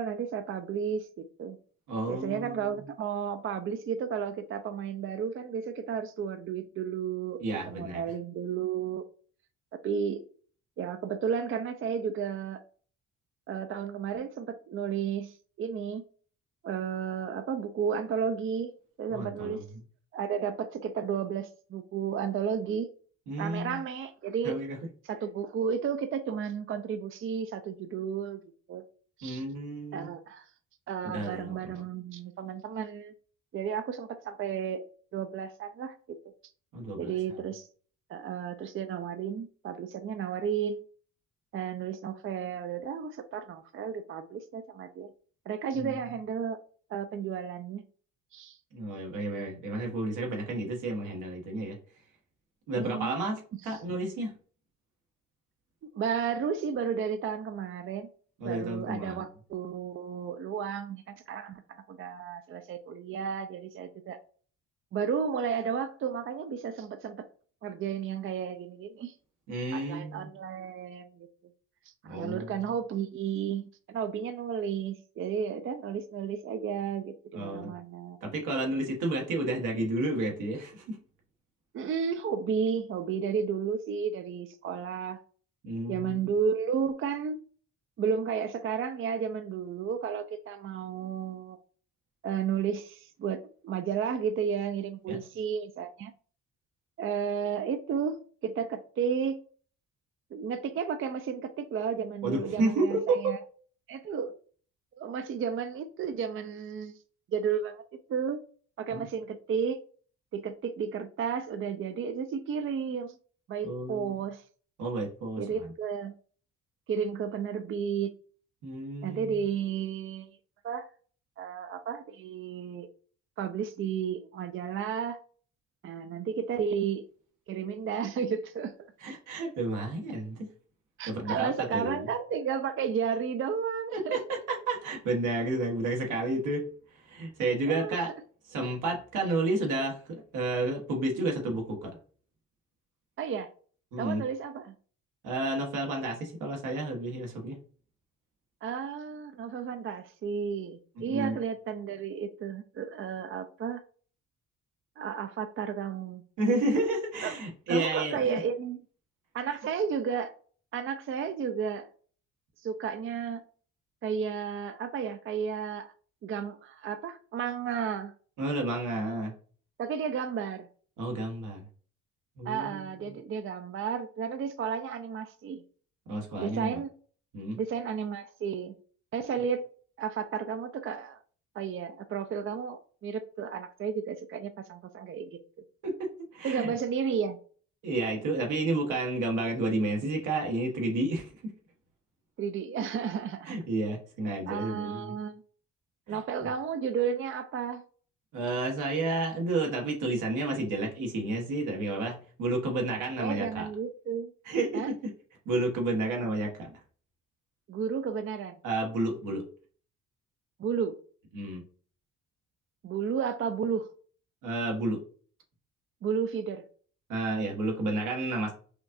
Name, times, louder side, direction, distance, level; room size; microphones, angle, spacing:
voice 1, 0.0-1.6 2.1-9.0 9.7-10.2 10.8-12.6 13.5-16.0 16.6-18.7 19.0-19.6 20.1-22.9 23.4-24.6 25.0-28.4 28.7-28.8 29.2-29.4 29.9-30.4 30.9-33.1 33.5-34.8 35.1-36.2 37.0-37.7 38.1-40.8 41.5-45.1 45.5-46.6 46.9-47.8 48.3-48.6 52.8-53.1 53.7-53.8 55.9-58.1 58.4-61.6 61.9-64.2 64.9-67.3 67.6-69.1 69.7-71.3 72.0-78.2 81.7-85.2 85.9-87.4 88.0-91.6 92.2-96.1 97.0-99.4 100.3-103.4 103.9-104.3 105.0-107.0 107.3-107.8 108.1-108.4 108.8-109.8 110.3-113.2 113.5-114.4 115.4-116.1 116.9-118.1 119.0-120.4 120.6-120.9 121.4-122.9 123.4-125.2 125.8-127.1 127.5-128.7 131.0-134.2 137.7-138.0 143.2-143.5 144.0-144.7 148.6-153.8 155.0-156.2 157.2-157.3 157.7-158.8 159.3-160.3 160.7-161.9 162.6-163.4 164.0-165.9 166.2-168.1 169.8-170.7 172.4-175.6 176.4-176.9 177.6-178.8 179.1-179.6 180.0-181.2 181.6-185.4 186.4-187.4 192.4-193.5 194.5-195.4 196.1-197.8 203.2-204.3 204.7-204.9 207.7-208.6 210.6-211.0 212.8-213.9 216.0-216.6, right 7 dB, 45° right, 0.5 m, -33 dB
voice 2, 1.9-2.6 7.4-8.0 19.1-19.6 23.3-23.8 24.4-24.8 29.2-30.1 31.1-31.6 36.7-37.1 45.7-46.0 48.7-51.8 52.7-54.3 58.4-59.2 69.5-70.3 72.1-72.5 77.3-77.7 78.2-81.0 85.6-86.3 95.1-95.2 102.2-103.3 108.9-109.1 113.6-114.2 114.8-115.7 118.6-119.4 129.0-130.5 131.0-132.1 133.9-136.6 136.9-138.1 138.5-141.9 143.9-144.2 145.2-147.6 151.0-151.3 156.4-158.4 168.4-169.3 171.0-171.7 172.4-172.9 176.1-176.8 177.3-177.6 185.8-186.7 187.8-191.5 193.4-195.2 196.1-196.2 198.3-203.7 204.4-205.0 205.4-206.8 208.6-209.4 211.3-211.6 214.4-215.0 217.1-218.5, right 2 dB, 90° right, 1.3 m, -31 dB
5.1 x 2.6 x 2.5 m
cardioid pair, 90°, 30 cm